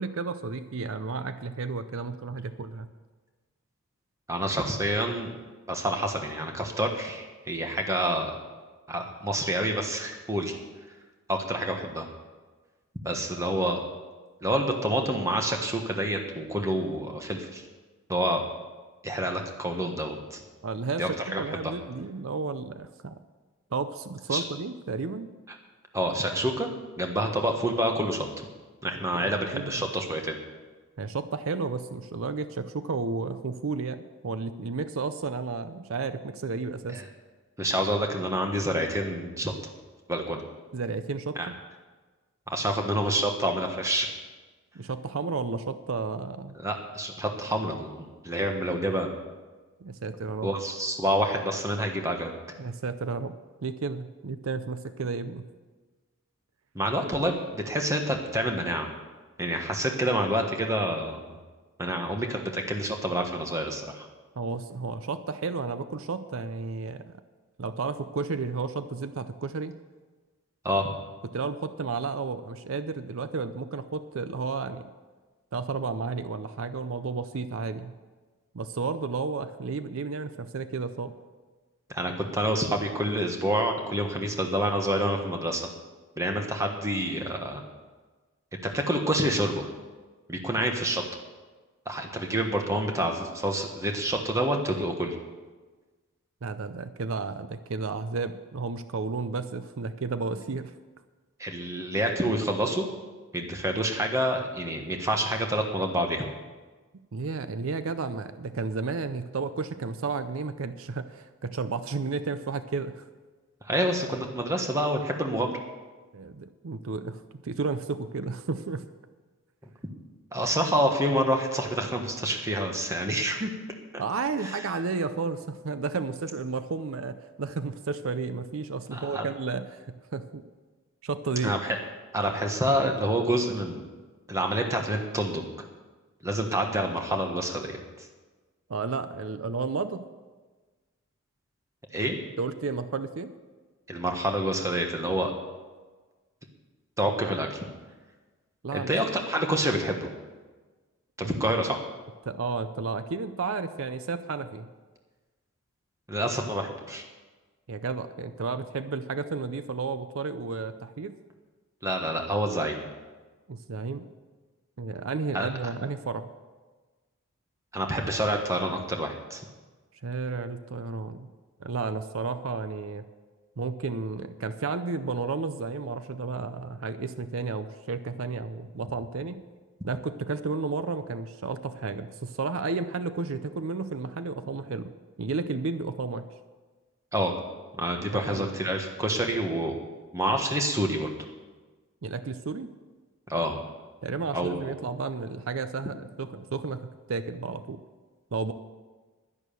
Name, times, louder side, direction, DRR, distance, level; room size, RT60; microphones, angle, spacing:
voice 1, 0.0-2.9 20.6-23.2 23.7-25.3 29.1-29.9 31.0-37.0 40.7-41.4 44.7-46.6 49.8-50.5 52.6-53.3 53.6-55.5 64.4-67.1 67.6-69.7 71.3-74.9 75.5-77.9 78.5-81.1 96.4-100.7 107.1-113.0 116.1-118.8 124.0-130.4 131.0-131.5 138.7-140.0 142.4-143.3 148.6-148.9 151.2-151.3 152.3-154.7 157.7-161.1 163.5-164.1 164.8-166.3 170.0-171.3 171.6-173.0 173.6-179.4 179.8-184.9 185.2-186.3 188.3-188.5 192.0-192.7 194.0-197.8 198.3-198.5, right 4 dB, 70° right, 12 dB, 0.5 m, -32 dB
voice 2, 4.3-5.3 5.7-8.3 8.9-10.6 11.3-12.1 13.0-13.8 14.4-17.7 18.1-18.4 19.0-20.4 21.0-21.4 24.3-24.4 25.9-26.7 27.0-28.4 28.8-30.4 36.9-37.0 37.6-39.5 40.1-40.4 41.3-41.5 42.5-44.1 46.6-49.1 50.4-52.3 56.7-58.9 59.4-61.2 61.8-64.0 70.6-70.9 81.9-85.7 86.2-87.6 88.7-89.7 90.3-91.0 91.8-95.2 101.4-102.9 103.3-106.4 113.6-115.5 120.3-123.5 124.4-124.7 128.9-129.2 131.4-131.8 132.1-133.8 134.3-135.4 136.2-138.1 141.9-142.2 143.9-145.3 147.0-147.6 148.7-150.1 151.2-151.8 156.1-157.0 161.8-162.8 165.3-165.5 167.7-169.4 187.1-187.3 187.7-189.8 190.1-191.1 193.3-193.6 194.3-194.6, right 1 dB, 15° right, 3 dB, 1.4 m, -28 dB
11.0 x 11.0 x 6.8 m, 1.3 s
head